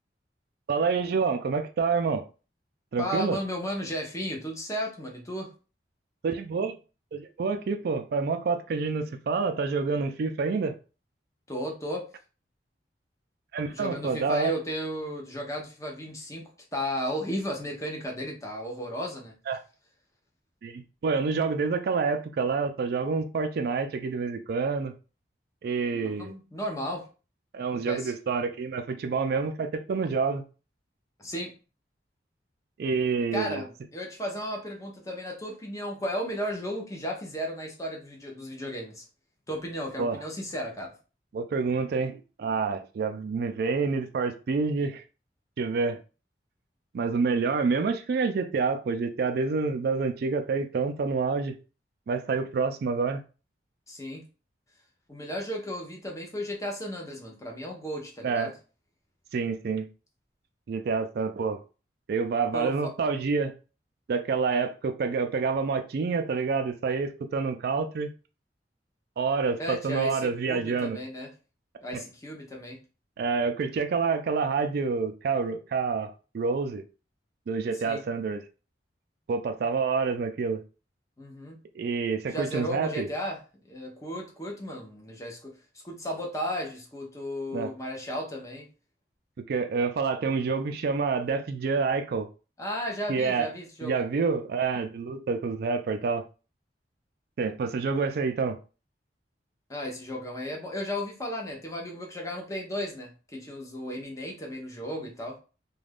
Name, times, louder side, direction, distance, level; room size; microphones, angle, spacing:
voice 1, 0.7-2.3 2.9-3.4 6.2-6.8 7.1-10.8 13.5-14.5 19.5-19.6 20.6-24.9 25.6-26.3 27.5-30.4 32.8-33.6 40.0-40.2 41.3-45.0 45.6-46.0 46.9-51.6 52.1-53.2 58.2-58.5 59.3-59.9 60.7-61.6 62.1-63.5 64.1-68.1 69.2-71.0 71.9-72.0 73.2-76.8 77.5-78.4 79.3-80.6 81.8-83.1 87.5-87.7 89.5-92.3 93.1-93.5 93.8-96.2 97.4-98.6, right 4 dB, 60° right, 0.3 m, -28 dB
voice 2, 3.0-5.5 11.5-12.1 13.7-19.3 25.9-27.1 27.7-28.1 31.2-31.5 33.3-39.0 39.5-40.9 53.9-54.2 55.1-58.5 62.5-62.9 69.6-71.3 71.8-72.8 77.8-78.0 81.2-81.6 82.3-83.4 83.6-85.6 85.8-88.7 92.6-94.0 99.7-105.4, equal, 20° left, 0.7 m, -34 dB
2.4 x 2.2 x 3.3 m
head